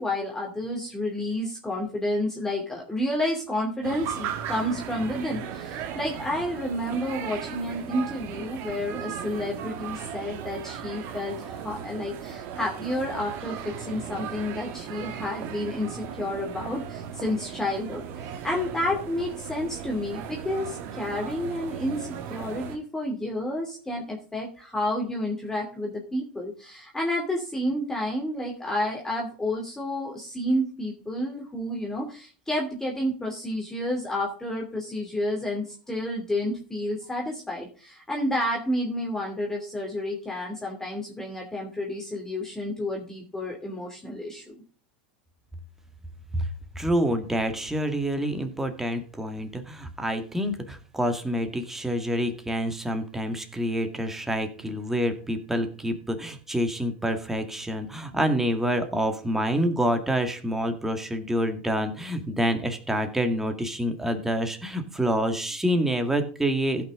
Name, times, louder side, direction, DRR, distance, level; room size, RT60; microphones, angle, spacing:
voice 1, 0.0-44.6, left 1 dB, 10° left, -1 dB, 2.6 m, -30 dB
sound 1, 3.8-22.8, right 8 dB, 50° right, 1.6 m, -37 dB
voice 2, 46.8-66.9, equal, 5° right, 6 dB, 2.0 m, -27 dB
15.5 x 6.1 x 3.7 m, 0.39 s
hypercardioid pair, 100°, 5 cm